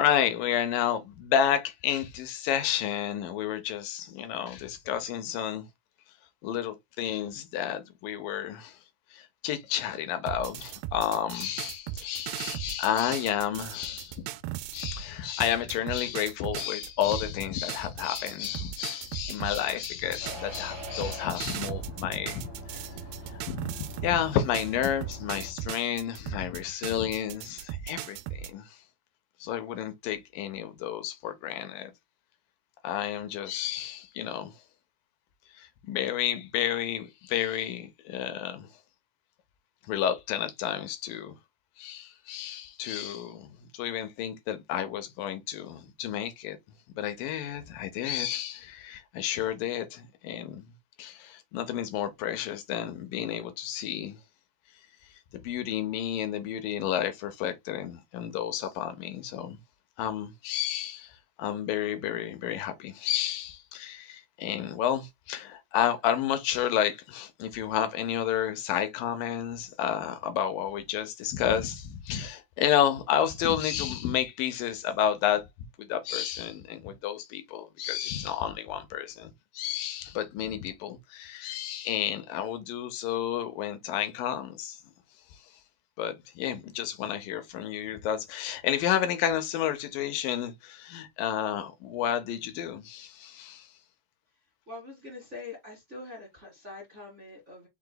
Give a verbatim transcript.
Right, we are now back into session. We were just, you know, discussing some little things that we were chit chatting about. Um, I am, I am eternally grateful with all the things that have happened in my life because that ha- those have moved my, yeah, my nerves, my strength, my resilience, everything. So I wouldn't take any of those for granted. I am just, you know, very, very, very uh, reluctant at times to to to even think that I was going to to make it. But I did. I did. I sure did. And nothing is more precious than being able to see the beauty in me and the beauty in life reflected in, in those upon me. So um, I'm very, very, very happy. And well, I, I'm not sure, like, if you have any other side comments uh, about what we just discussed. You know, I'll still need to make pieces about that with that person and with those people because it's not only one person, but many people. And I will do so when time comes. But yeah, just want to hear from you your thoughts. And if you have any kind of similar situation, uh, what did you do? Well, I was gonna say I still had a co- side comment of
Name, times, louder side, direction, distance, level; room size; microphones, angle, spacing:
voice 1, 0.0-5.7 6.4-8.8 9.1-14.2 14.7-22.9 23.3-28.8 29.4-31.9 32.8-34.6 35.5-38.7 39.9-41.4 41.8-46.6 46.9-50.6 51.0-54.2 55.3-59.6 60.0-75.5 75.8-84.8 85.3-85.4 86.0-93.7, left 10 dB, 80° left, 2.4 m, -31 dB
sound 1, 10.3-15.0 15.4-24.2 24.5-28.5, right 13 dB, 85° right, 2.2 m, -38 dB
sound 2, 20.2-25.5, left 1 dB, 45° right, 2.7 m, -42 dB
voice 2, 94.7-97.7, left 3 dB, 30° right, 1.5 m, -44 dB
5.9 x 3.7 x 2.2 m
omnidirectional pair, 4.0 m